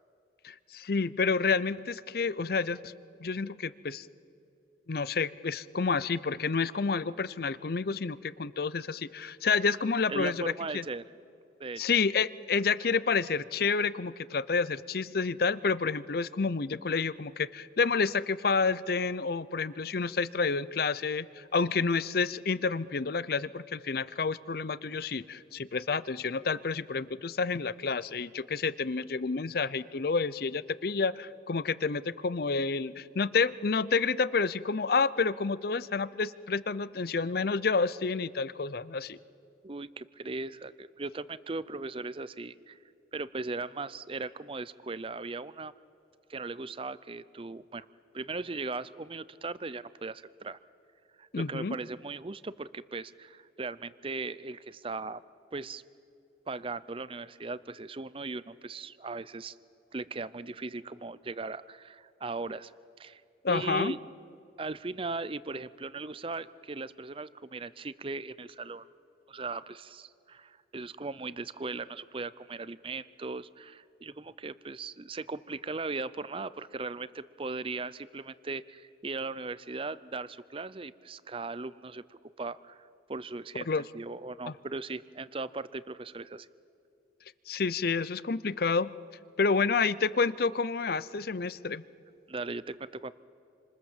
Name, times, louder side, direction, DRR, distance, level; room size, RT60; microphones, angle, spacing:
voice 1, 0.4-2.9 3.2-4.1 4.9-10.4 10.7-10.8 11.8-39.2 51.3-51.8 63.4-63.9 83.7-83.8 84.5-84.6 87.5-88.9 89.4-91.8, left 4 dB, 55° left, 17 dB, 0.6 m, -29 dB
voice 2, 10.1-11.0 11.6-11.9 39.6-42.8 43.1-45.7 46.3-47.9 48.1-50.6 51.2-55.2 55.5-55.8 56.5-59.6 59.9-62.7 63.0-63.2 63.5-64.0 64.6-68.9 69.3-86.5 92.3-93.1, right 3 dB, 30° right, 16 dB, 0.6 m, -38 dB
28.5 x 26.0 x 7.3 m, 2.6 s
head